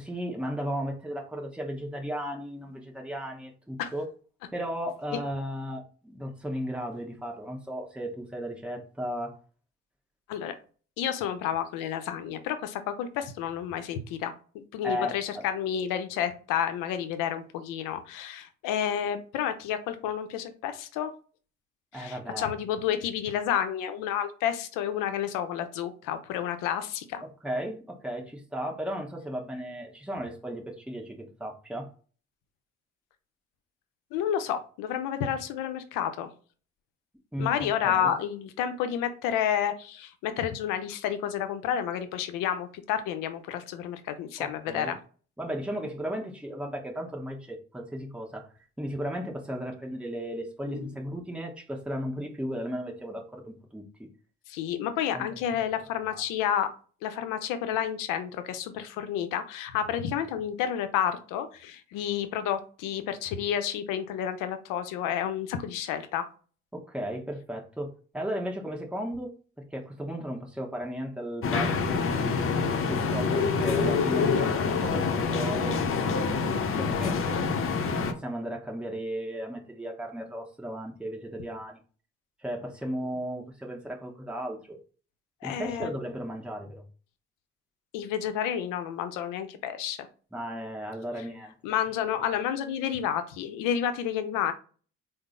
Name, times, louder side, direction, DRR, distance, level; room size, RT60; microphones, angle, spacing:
voice 1, 0.0-4.1 4.5-9.3 14.8-15.4 21.9-22.5 27.2-31.9 37.3-37.5 37.8-38.1 44.4-44.9 45.4-48.5 48.8-54.1 55.1-55.2 56.1-56.2 66.7-69.3 69.7-72.4 72.9-77.2 78.0-81.8 82.4-84.8 85.4-86.8 90.3-91.5, equal, 5° right, 0 dB, 1.0 m, -35 dB
voice 2, 11.0-14.3 14.7-21.1 21.9-27.2 34.1-36.3 37.4-45.0 50.7-50.9 54.5-56.7 57.0-66.3 85.4-85.9 87.9-90.1 91.6-94.5, left 9 dB, 85° left, 9 dB, 0.6 m, -30 dB
sound 1, 71.4-78.1, left 5 dB, 45° left, 0.6 m, -26 dB
3.7 x 2.0 x 3.7 m, 0.39 s
supercardioid pair, 55°, 31 cm